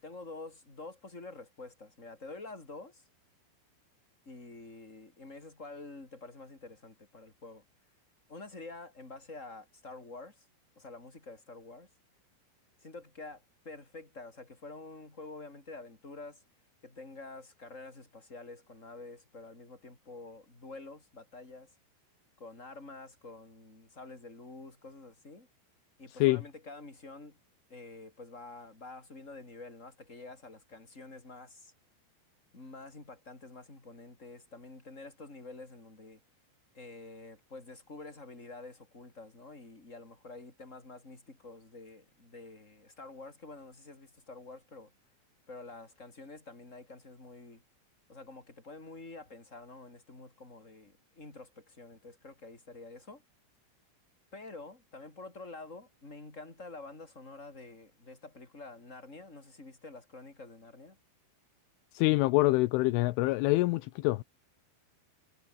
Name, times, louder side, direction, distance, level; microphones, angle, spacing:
voice 1, 0.0-3.0 4.3-7.6 8.3-10.5 10.8-11.9 12.8-16.4 16.8-21.7 22.4-25.5 26.0-27.4 27.7-31.7 32.5-36.2 36.7-44.9 45.5-47.6 48.1-53.2 54.3-61.0, left 3 dB, 15° left, 6.0 m, -48 dB
voice 2, 61.9-64.2, left 20 dB, 80° left, 3.1 m, -25 dB
omnidirectional pair, 5.8 m